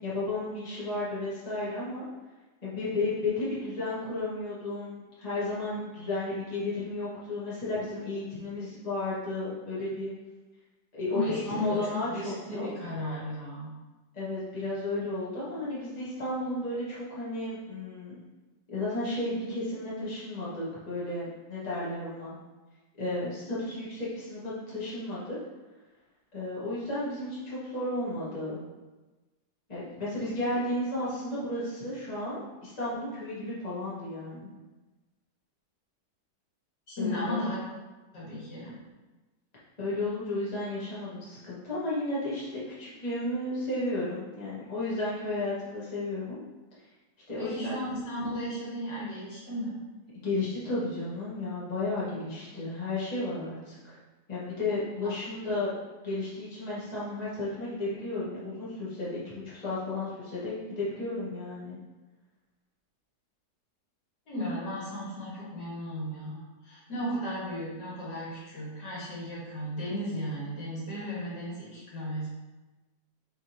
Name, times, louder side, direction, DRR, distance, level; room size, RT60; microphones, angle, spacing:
voice 1, 0.0-2.0 2.6-10.1 10.9-12.7 14.1-18.2 18.7-22.4 23.0-25.4 26.3-28.6 29.7-34.5 37.0-37.4 39.8-46.4 47.3-47.8 50.2-54.0 54.3-55.7 56.0-61.8, left 2 dB, 25° left, -9 dB, 1.8 m, -33 dB
voice 2, 11.1-13.7 36.9-37.6 38.1-38.7 47.4-49.7 64.3-72.3, left 1 dB, 70° left, -8 dB, 2.7 m, -35 dB
7.9 x 3.8 x 3.1 m, 1.2 s
omnidirectional pair, 1.8 m